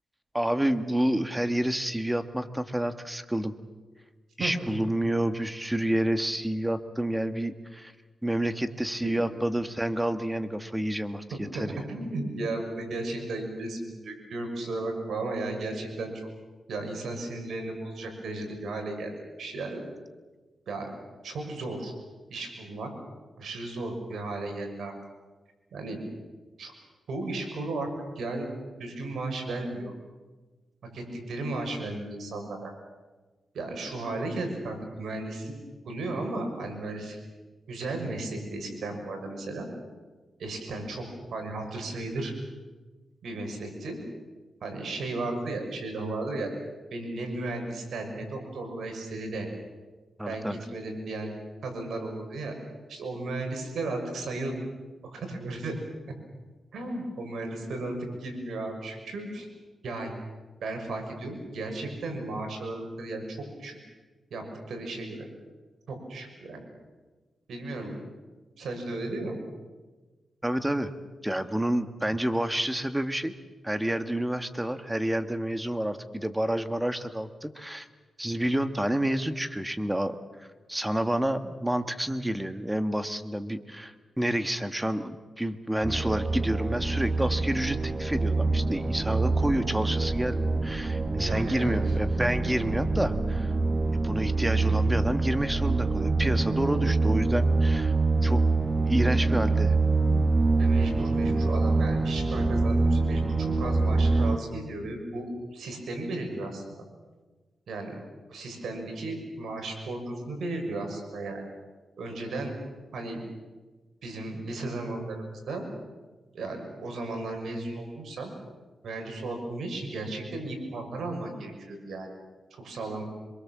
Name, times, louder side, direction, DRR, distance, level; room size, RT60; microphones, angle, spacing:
voice 1, 0.3-3.5 4.4-7.9 8.2-11.8 50.2-50.6 70.4-70.9 71.2-73.3 73.6-77.9 78.2-80.2 80.7-93.5 94.0-97.9 98.2-98.4 98.8-99.8, right 1 dB, 10° right, 10 dB, 1.6 m, -29 dB
voice 2, 4.4-4.9 9.0-9.1 11.5-16.1 16.7-19.1 19.4-19.8 20.7-20.9 21.2-21.9 22.3-22.9 23.4-24.9 25.7-26.0 26.6-26.7 27.1-27.9 28.2-28.5 28.8-29.9 30.9-32.7 33.5-35.5 35.8-37.2 37.7-39.7 40.4-41.0 41.3-42.3 43.2-44.0 44.6-46.5 46.9-49.5 50.3-51.3 51.6-52.5 52.9-54.5 55.0-55.7 56.7-57.9 58.2-59.5 59.8-60.1 60.6-63.8 64.3-65.3 65.9-66.6 67.5-68.0 68.6-69.4 91.2-91.8 100.6-106.8 107.7-107.9 108.3-111.4 112.0-112.5 112.9-113.2 114.0-115.6 116.3-118.3 118.8-122.1 122.5-123.1, right 2 dB, 75° right, 3 dB, 6.2 m, -35 dB
Danger Approaching, 85.8-104.4, right 3 dB, 30° right, 1.1 m, -25 dB
26.0 x 23.0 x 7.4 m, 1.3 s
cardioid pair, 70°, 0 cm